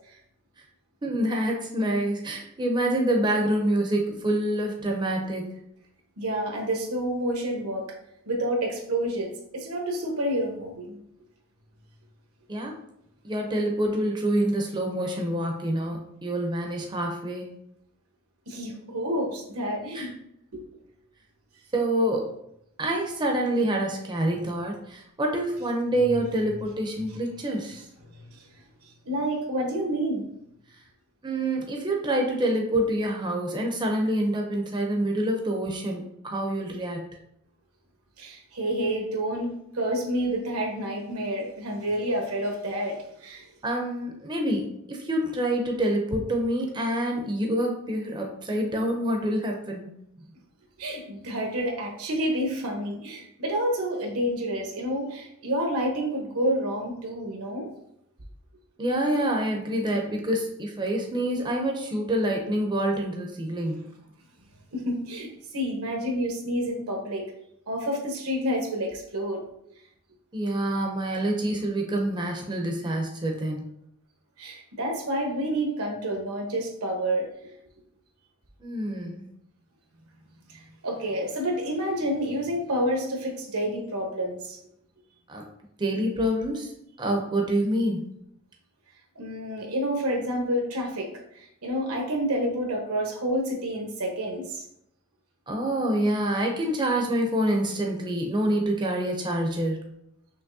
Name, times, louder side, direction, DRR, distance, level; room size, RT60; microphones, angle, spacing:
voice 1, 1.0-5.6 12.5-12.7 13.2-17.5 19.9-20.1 21.7-22.3 22.8-27.8 31.2-37.1 43.6-49.9 58.8-63.8 70.3-73.6 78.6-79.2 85.3-85.5 85.8-86.7 87.0-88.0 95.5-99.9, right 1 dB, 20° right, 1 dB, 0.5 m, -27 dB
voice 2, 6.2-7.9 8.3-11.0 18.5-20.1 20.5-20.6 29.0-30.2 38.2-43.4 50.8-57.7 64.7-67.3 67.7-69.4 74.4-77.3 80.1-84.6 89.1-91.1 91.4-94.6, equal, 85° right, 1 dB, 1.1 m, -29 dB
6.0 x 3.0 x 2.7 m, 0.76 s
head